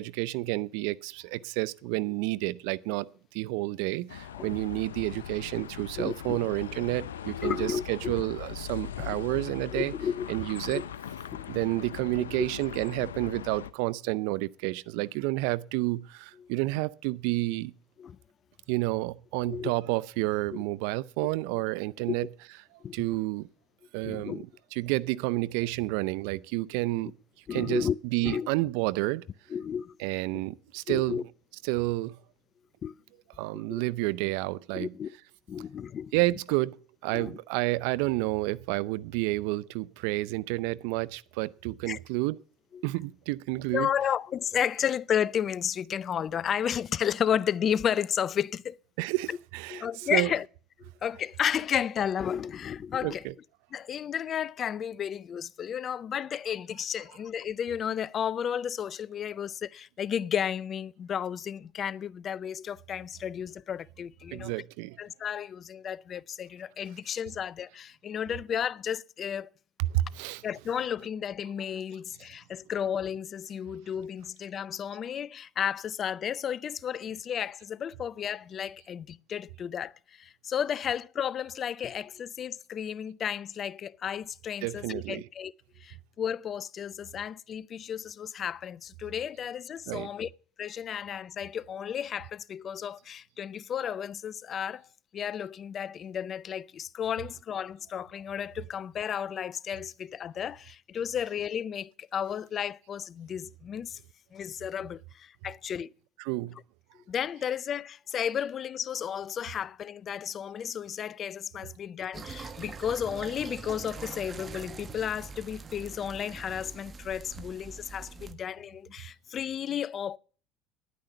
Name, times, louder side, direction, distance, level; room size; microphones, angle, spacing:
voice 1, 0.0-10.8 11.5-17.7 18.7-22.6 22.9-23.5 23.9-27.1 27.5-29.2 30.0-31.3 31.6-32.2 33.4-34.9 36.1-36.8 37.0-42.4 42.8-43.9 49.0-50.3 53.0-53.3 56.2-56.3 64.3-65.0 69.9-70.6 84.6-85.3 89.9-90.1 106.2-106.6, right 20 dB, 70° right, 0.5 m, -30 dB
sound 1, 4.1-13.7, left 10 dB, 90° left, 0.6 m, -40 dB
voice 2, 7.4-8.2 9.0-9.2 9.7-10.3 10.7-10.8 11.3-11.5 16.4-16.5 18.0-18.2 19.4-19.7 20.5-20.6 22.1-22.2 22.8-23.0 24.0-24.4 27.5-28.0 28.2-28.5 29.5-30.0 30.3-30.4 30.9-31.2 32.8-32.9 33.5-33.8 34.7-35.1 35.5-36.1 37.1-37.4 41.9-42.0 42.7-42.8 43.7-48.8 49.3-49.4 49.7-50.5 51.0-53.2 53.7-64.6 65.0-69.5 70.4-85.5 85.8-90.3 90.6-94.9 95.1-104.0 104.3-105.9 106.9-120.2, left 8 dB, 40° left, 0.5 m, -33 dB
sound 2, 112.1-118.3, right 4 dB, 30° right, 1.3 m, -43 dB
10.5 x 9.3 x 6.6 m
hypercardioid pair, 75°, 0 cm